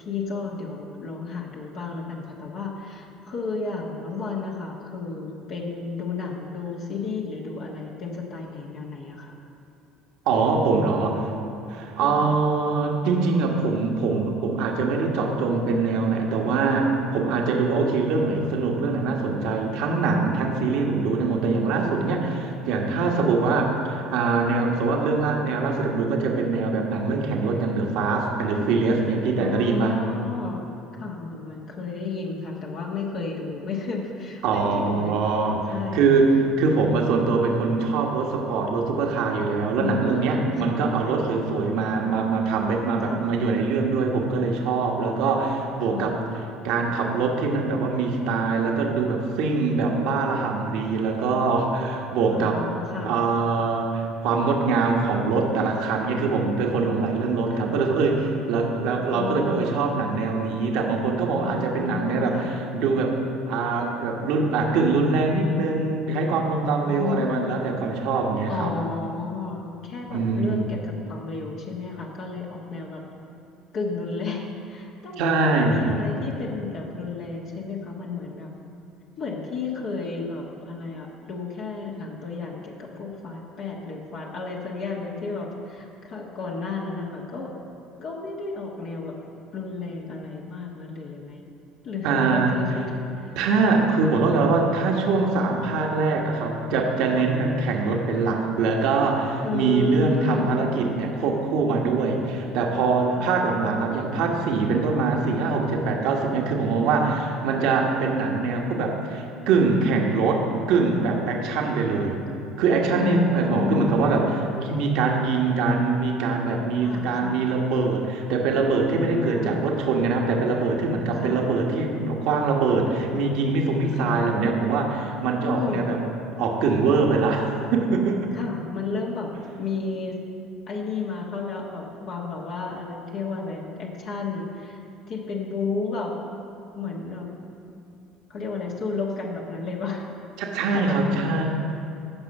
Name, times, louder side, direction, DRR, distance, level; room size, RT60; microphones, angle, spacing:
voice 1, 0.0-9.4 12.0-12.4 23.0-23.2 29.4-30.6 31.0-35.1 35.7-36.1 39.7-40.8 43.0-43.2 45.9-46.1 52.3-53.1 57.5-57.7 59.1-59.9 61.4-62.5 66.9-67.8 68.5-73.0 73.7-78.5 79.2-87.5 88.0-89.2 89.5-91.4 91.8-92.9 93.2-93.3 97.1-97.3 99.4-100.5 103.1-103.3 107.0-107.2 112.9-114.3 116.8-117.4 119.0-119.6 121.1-121.4 123.9-124.2 125.4-125.9 128.3-129.3 129.6-130.2 130.7-134.8 135.1-136.1 136.7-137.3 138.3-140.1 140.7-141.4, left 4 dB, 55° left, -2 dB, 1.4 m, -32 dB
voice 2, 10.2-11.3 11.7-30.0 34.4-35.6 35.9-46.2 46.6-52.6 53.0-63.2 63.5-68.7 70.1-70.6 75.2-76.0 92.0-92.6 93.3-112.2 112.6-114.2 114.5-126.0 126.3-128.2 140.4-141.4, right 4 dB, 70° right, 1 dB, 1.3 m, -23 dB
14.5 x 5.5 x 5.4 m, 2.8 s
supercardioid pair, 85°, 0 cm